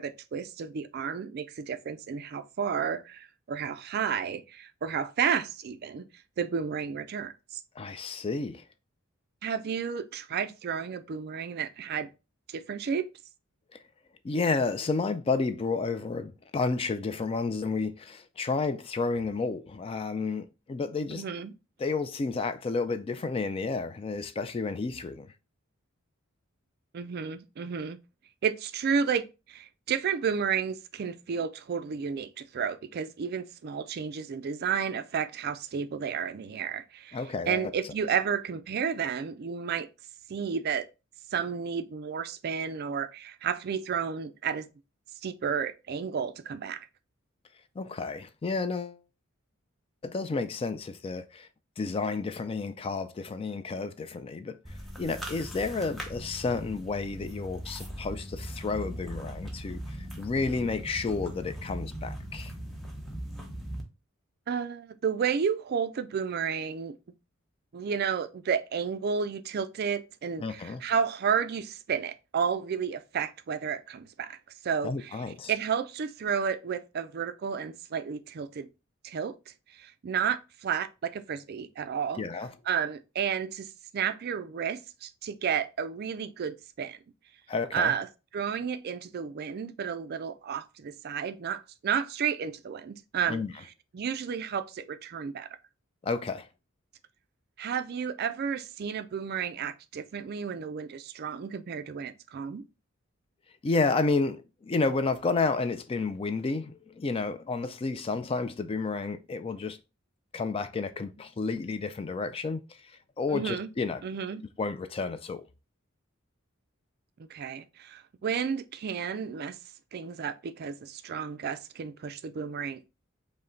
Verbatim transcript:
the twist of the arm makes a difference in how far or how high or how fast even the boomerang returns. I see. Have you tried throwing a boomerang that had different shapes? Yeah, so my buddy brought over a bunch of different ones and we tried throwing them all. Um, but they just Hmm. they all seem to act a little bit differently in the air, especially when he threw them. Hmm. Hmm. It's true, like different boomerangs can feel totally unique to throw because even small changes in design affect how stable they are in the air. Okay, that And makes if you sense. ever compare them, you might see that some need more spin or have to be thrown at a steeper angle to come back. Okay. Yeah, no, it does make sense if they're designed differently and carved differently and curved differently. But, you know, is there a, a certain way that you're supposed to throw a boomerang to really make sure that it comes back? Uh, the way you hold the boomerang, you know, the angle you tilt it and Hmm. how hard you spin it all really affect whether it comes back. So Oh, it right. helps to throw it with a vertical and slightly tilted tilt, not flat like a frisbee at all. Yeah. Um, and to snap your wrist to get a really good spin. Okay. Uh, throwing it into the wind, but a little off to the side, not not straight into the wind, um, Mm. usually helps it return better. Okay. Have you ever seen a boomerang act differently when the wind is strong compared to when it's calm? Yeah, I mean, you know, when I've gone out and it's been windy, you know, honestly, sometimes the boomerang, it will just come back in a completely different direction or just, Mhm. you know, Mhm. just won't return at all. Okay. Wind can mess things up because a strong gust can push the boomerang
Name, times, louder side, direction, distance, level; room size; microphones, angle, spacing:
voice 1, 0.0-6.0 6.4-7.6 9.4-12.1 12.5-13.1 21.1-21.5 26.9-28.0 28.4-37.2 37.5-39.9 40.3-40.9 41.3-44.7 45.2-46.8 64.5-67.0 67.7-74.4 74.6-75.2 75.5-78.7 79.0-82.2 82.7-83.7 83.9-87.0 87.7-88.1 88.3-93.4 93.9-95.5 97.6-102.6 113.3-113.7 114.0-114.4 117.3-119.6 119.9-122.9, right 7 dB, 50° right, 0.4 m, -32 dB
voice 2, 7.8-8.6 13.7-13.8 14.2-21.2 21.8-25.3 37.1-37.7 47.8-49.0 50.0-51.5 51.8-54.6 55.0-62.5 70.4-70.8 74.8-75.5 82.2-82.5 87.5-87.9 93.3-93.5 96.0-96.5 103.6-109.8 110.3-114.0 114.6-115.5, left 4 dB, 25° left, 0.3 m, -31 dB
sound 1, 54.6-63.8, equal, ahead, 0.8 m, -39 dB
5.3 x 2.1 x 3.8 m
head